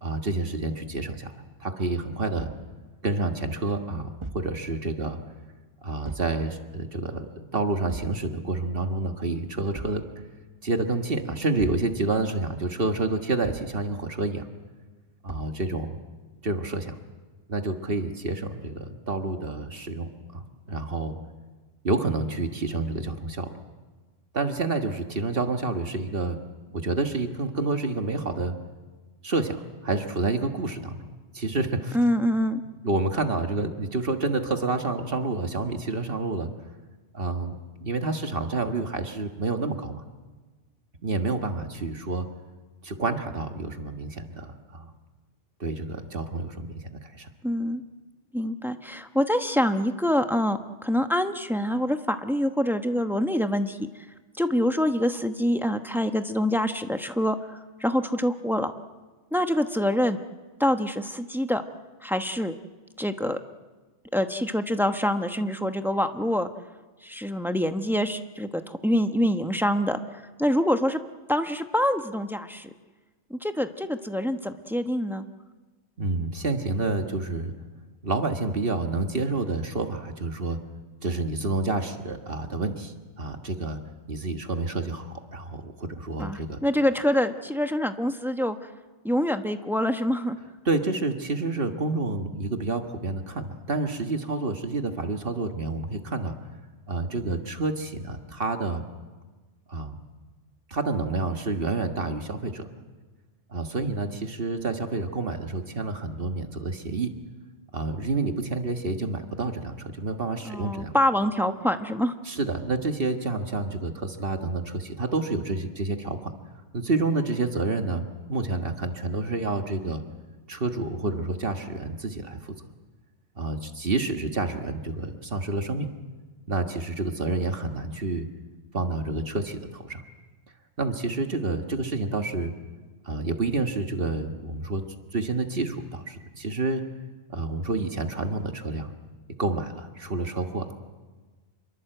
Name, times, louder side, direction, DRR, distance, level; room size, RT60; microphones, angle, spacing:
voice 1, 0.0-2.5 3.0-5.2 5.8-10.0 10.6-14.5 15.2-16.0 16.4-17.0 17.5-21.2 21.8-23.5 24.3-26.4 26.7-28.6 29.2-32.0 32.8-36.5 37.1-40.0 41.0-42.3 42.8-44.9 45.6-47.3 76.0-77.5 78.0-80.6 81.0-83.8 84.1-86.6 90.7-96.3 96.9-98.8 99.7-100.0 100.7-102.6 103.5-107.1 107.7-110.9 112.3-116.3 116.7-120.0 120.5-122.5 123.4-125.9 126.5-128.3 128.7-130.0 130.8-132.5 133.0-134.8 135.1-136.8 137.3-138.9 139.4-140.8, right 3 dB, 55° right, 6 dB, 1.8 m, -29 dB
Thump thud, 2.3-2.7 4.2-4.5 6.0-6.4 7.9-8.2 9.7-10.1 11.6-11.9 13.4-13.8 15.3-15.6, right 3 dB, 30° right, 0.9 m, -38 dB
voice 2, 31.9-32.6 47.4-47.8 48.3-53.9 54.4-58.7 59.3-60.2 60.6-61.6 62.0-62.5 63.0-63.4 64.1-66.5 67.0-71.0 71.3-72.7 73.3-75.2 86.2-88.6 89.0-90.4 110.4-112.1, equal, ahead, 7 dB, 1.0 m, -25 dB
27.0 x 22.5 x 7.9 m, 1.3 s
omnidirectional pair, 1.2 m